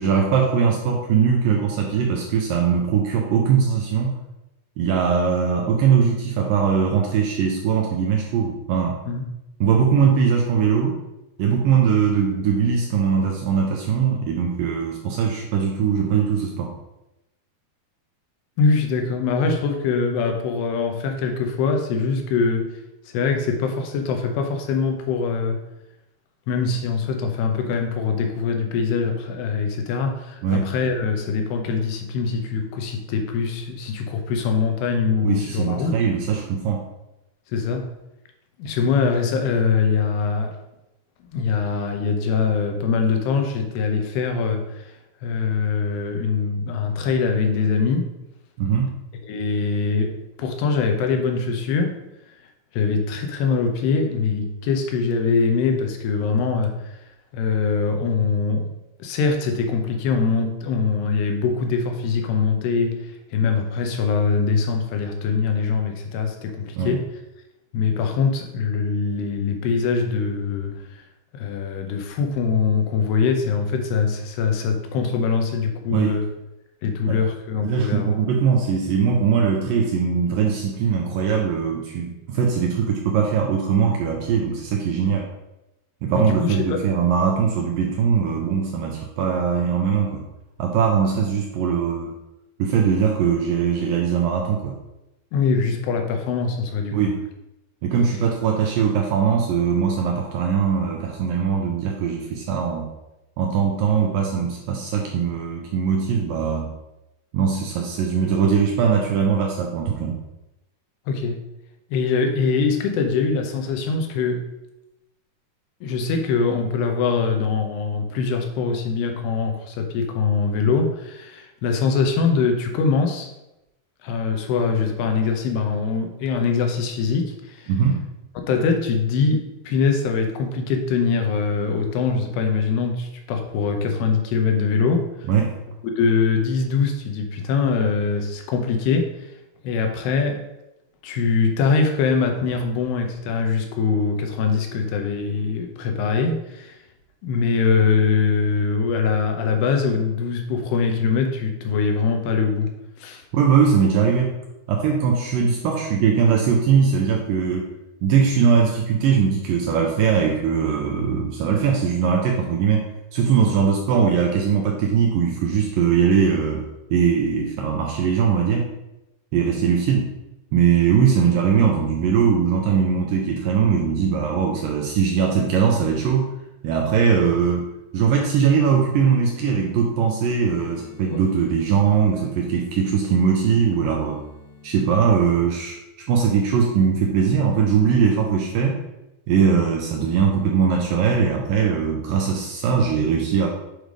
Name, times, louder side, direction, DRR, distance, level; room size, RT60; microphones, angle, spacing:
voice 1, 0.0-4.2 4.8-9.0 9.6-11.0 11.4-16.7 30.4-30.7 35.2-36.9 48.6-48.9 66.8-66.9 75.9-76.2 77.1-77.2 77.6-85.3 86.0-90.2 90.6-92.1 92.6-94.8 96.9-97.2 97.8-102.9 103.4-106.7 107.3-110.2 127.7-128.0 135.3-135.5 153.3-154.3 154.7-157.7 158.0-166.7 166.9-168.7 169.3-170.1 170.5-176.3 176.6-184.2 184.6-185.8 186.1-188.8 189.3-193.5, right 6 dB, 75° right, 1 dB, 2.1 m, -20 dB
voice 2, 18.6-22.7 23.1-25.6 26.5-36.0 37.5-37.9 38.6-40.6 41.3-44.9 45.2-48.1 49.2-52.0 52.7-57.0 57.3-58.7 59.0-67.1 67.7-71.0 71.3-76.3 76.8-78.2 86.2-86.8 95.3-97.0 111.1-111.4 111.9-114.5 115.8-123.3 124.0-127.7 128.5-135.3 136.0-139.3 139.6-140.4 141.0-146.8 147.2-153.2 177.0-177.1 181.1-181.2, left 5 dB, 85° left, 4 dB, 2.9 m, -23 dB
sound 1, 180.4-185.4, left 6 dB, 65° left, 2.3 m, -47 dB
7.7 x 3.3 x 5.1 m, 0.92 s
omnidirectional pair, 4.6 m